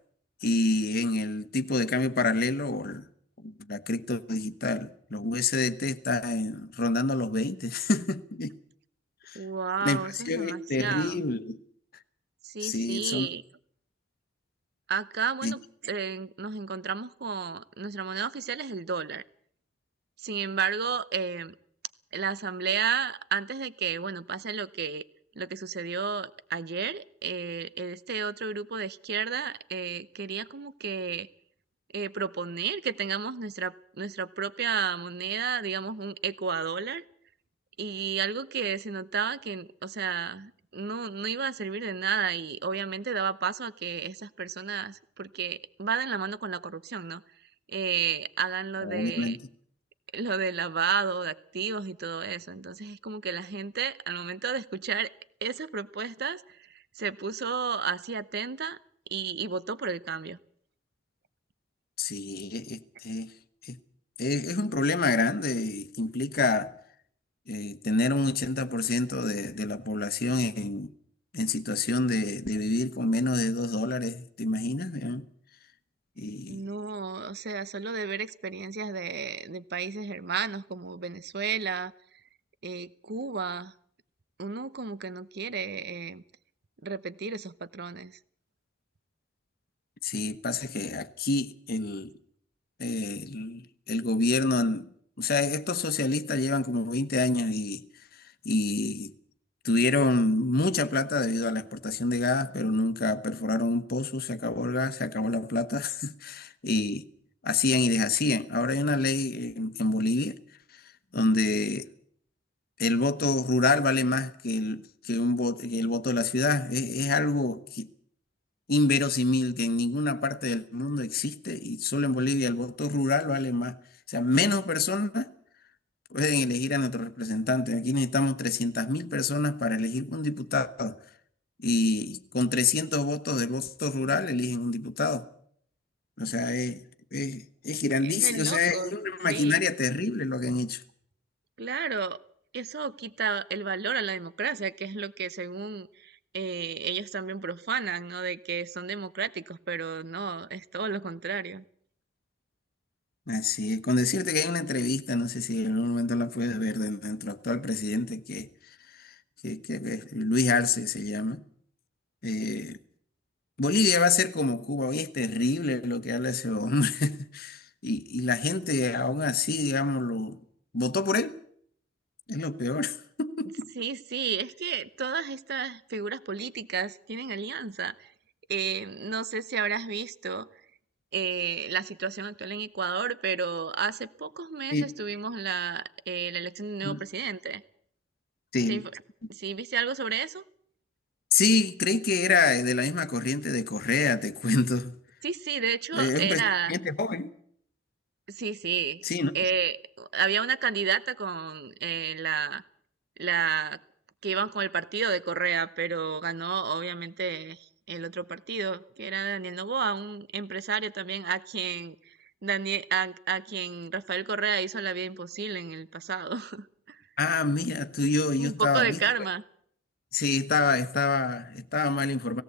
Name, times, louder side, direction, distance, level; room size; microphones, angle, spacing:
voice 1, 0.4-3.1 3.4-8.5 9.3-9.4 9.8-11.6 12.6-13.3 15.4-15.5 48.8-49.4 62.0-63.3 63.6-63.8 64.2-66.7 67.5-70.9 71.3-75.3 76.2-76.6 90.0-92.1 92.8-94.8 95.2-97.8 98.4-99.1 99.6-107.0 107.4-110.4 111.1-111.9 112.8-117.9 118.7-123.7 124.1-125.3 126.1-131.0 131.6-135.3 136.2-136.8 137.1-140.8 153.3-158.5 159.0-159.1 159.4-161.4 162.2-162.8 163.6-170.4 170.7-171.3 172.3-173.7 184.7-184.9 186.8-187.0 188.5-188.8 191.3-194.9 195.9-196.4 196.7-197.3 199.0-199.3 217.2-219.0 220.1-222.4, left 3 dB, 55° left, 1.1 m, -27 dB
voice 2, 9.3-11.2 12.4-13.4 14.9-19.2 20.2-21.5 22.1-25.0 25.4-31.3 31.9-37.0 37.8-47.2 47.7-49.4 50.1-55.1 55.4-56.4 56.7-58.8 59.1-60.4 76.5-81.9 82.6-83.7 84.4-86.2 86.8-88.2 138.0-138.9 139.3-139.6 141.6-142.2 142.5-151.6 173.8-178.1 178.5-180.5 181.1-187.6 188.7-189.0 189.3-190.4 195.2-196.7 198.3-199.0 199.3-202.6 203.2-203.8 204.2-211.9 212.4-217.0 218.4-219.4, right 6 dB, 60° right, 0.8 m, -31 dB
18.5 x 17.0 x 8.2 m
head